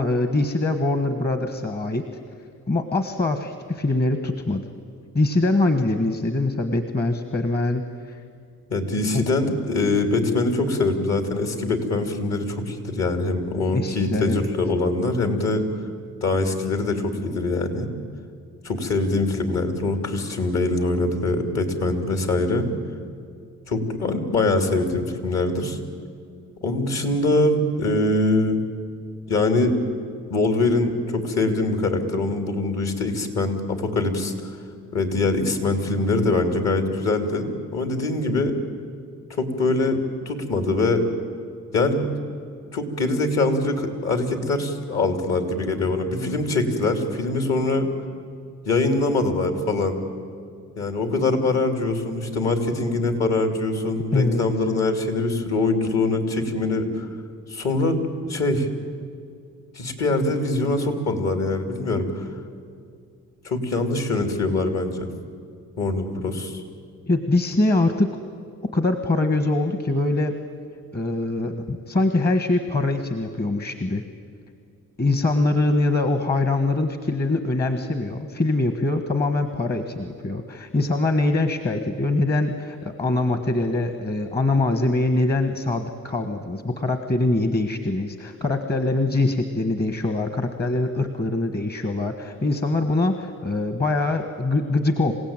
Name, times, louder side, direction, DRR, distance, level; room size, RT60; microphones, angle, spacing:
voice 1, 0.0-2.1 2.7-4.6 5.1-8.2 9.1-9.2 13.7-14.5 54.1-54.4 67.1-68.2 68.6-70.4 70.9-74.0 75.0-95.1, left 2 dB, 30° left, 8 dB, 1.6 m, -23 dB
voice 2, 8.7-15.6 16.2-17.9 18.6-22.6 23.7-25.8 26.6-28.6 29.3-29.8 30.3-34.5 34.9-38.5 39.4-40.0 40.3-41.0 41.7-42.1 42.7-47.9 48.7-50.0 50.8-57.1 57.5-58.0 58.2-58.7 59.8-62.3 63.4-65.1 65.8-66.6, left 2 dB, 60° left, 6 dB, 3.5 m, -23 dB
27.5 x 17.0 x 9.1 m, 2.3 s
cardioid pair, 90°, 30 cm